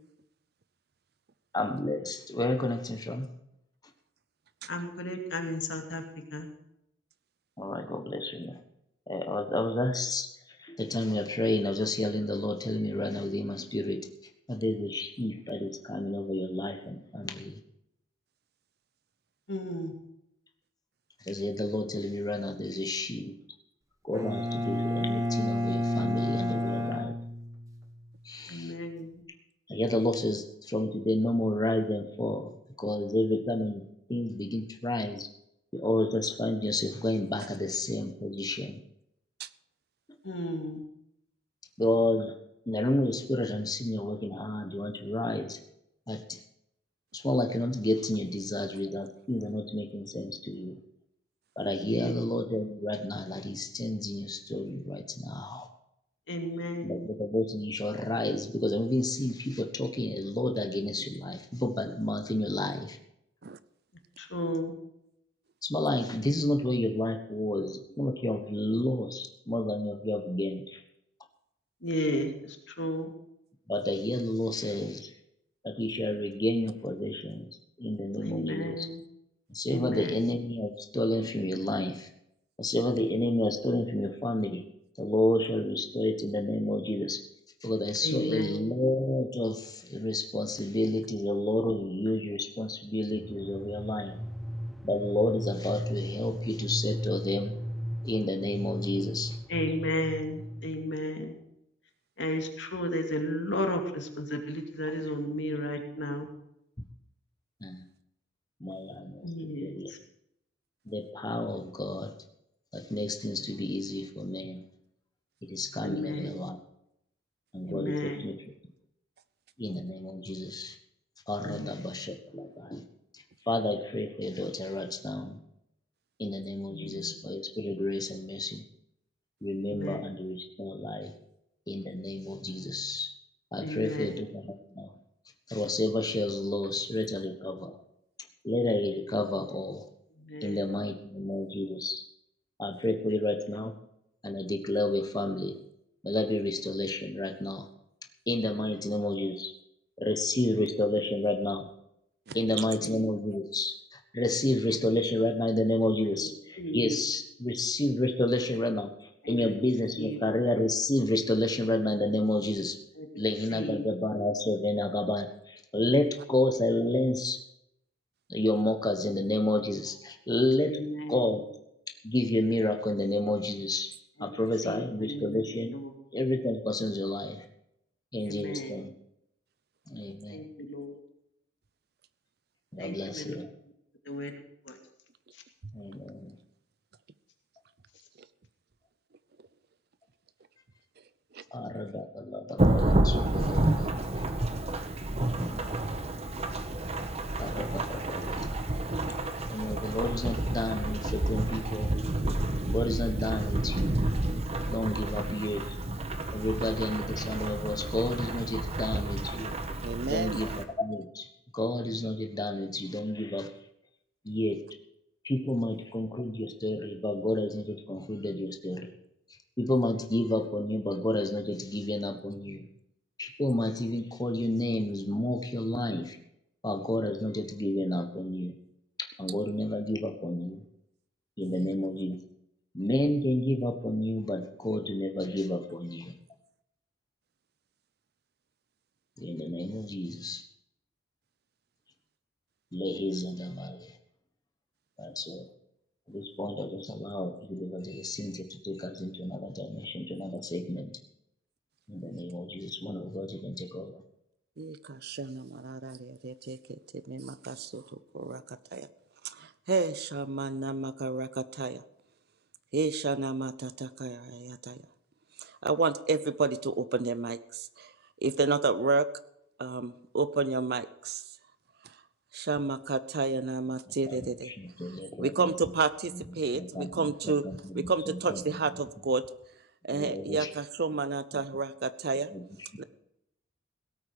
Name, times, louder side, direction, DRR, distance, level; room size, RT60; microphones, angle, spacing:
voice 1, 1.5-3.3 7.6-8.6 9.1-14.1 14.5-17.6 21.2-23.3 24.0-27.1 28.2-28.7 29.7-32.5 32.8-35.3 35.7-38.8 41.8-42.3 42.7-45.6 46.1-46.4 47.1-50.8 51.6-55.7 56.8-63.0 65.6-70.8 73.7-75.1 75.6-77.5 77.8-78.9 79.5-82.1 82.6-84.6 85.0-87.2 87.6-94.2 94.8-97.5 98.0-99.4 107.6-107.8 108.6-109.9 110.9-112.1 112.7-114.6 115.4-116.6 117.5-118.4 119.6-120.7 121.3-122.8 123.1-125.4 126.2-128.6 129.4-131.1 131.7-133.1 133.5-134.9 135.5-137.8 138.4-139.8 140.4-142.0 142.6-143.7 144.2-145.6 146.0-147.7 148.3-149.5 150.0-151.7 152.3-162.8 163.2-167.4 168.3-170.8 171.1-171.4 172.0-173.9 174.2-175.8 176.1-177.4 178.1-178.9 179.9-180.4 182.7-183.5 185.7-186.4 191.5-194.0 195.4-195.6 197.4-198.4 199.5-201.9 202.7-203.9 204.7-205.7 206.3-209.6 210.1-211.3 211.5-213.5 214.2-214.6 215.2-218.9 219.6-222.7 223.2-226.2 226.6-228.6 229.0-230.6 231.4-232.2 232.7-236.1 239.2-240.4 242.7-243.9 245.0-245.5 246.1-251.0 251.9-254.0 274.1-275.6 276.1-276.2 276.5-278.6 279.9-280.5 282.3-282.4, left 1 dB, 20° left, 6 dB, 1.3 m, -31 dB
voice 2, 4.7-6.0 6.3-6.5 19.5-19.9 28.5-29.2 40.2-40.8 51.8-52.2 56.3-57.1 64.2-64.7 71.8-73.1 78.2-79.0 79.7-80.2 88.0-88.8 99.5-101.4 102.2-106.3 109.2-110.0 115.8-116.4 117.7-118.2 121.4-121.7 126.7-127.1 129.7-130.0 133.6-134.2 140.2-140.7 148.6-148.7 152.3-152.5 152.8-153.1 156.1-156.3 156.6-157.0 159.2-159.6 160.0-160.2 163.0-163.1 163.5-163.8 170.6-171.1 174.2-174.3 174.6-175.4 175.7-175.9 178.3-178.8 180.3-181.0 182.8-183.4 184.1-184.3 184.7-184.8, left 1 dB, 65° left, 5 dB, 2.5 m, -34 dB
Bowed string instrument, 24.1-28.0, equal, 15° right, 1.5 m, -30 dB
sound 1, 93.1-100.9, equal, ahead, 1.1 m, -36 dB
Thunderstorm / Rain, 192.6-210.6, right 1 dB, 35° right, 1.2 m, -30 dB
voice 3, 209.8-210.4 231.4-231.7 254.6-256.8 257.1-257.8 258.1-258.9 259.2-261.8 262.7-264.8 265.4-267.9 268.2-269.1 269.6-271.2 272.3-274.5 274.8-277.4 277.7-279.2 279.8-282.3 282.8-282.9, right 4 dB, 55° right, 16 dB, 0.7 m, -31 dB
17.5 x 8.6 x 6.6 m, 0.77 s
head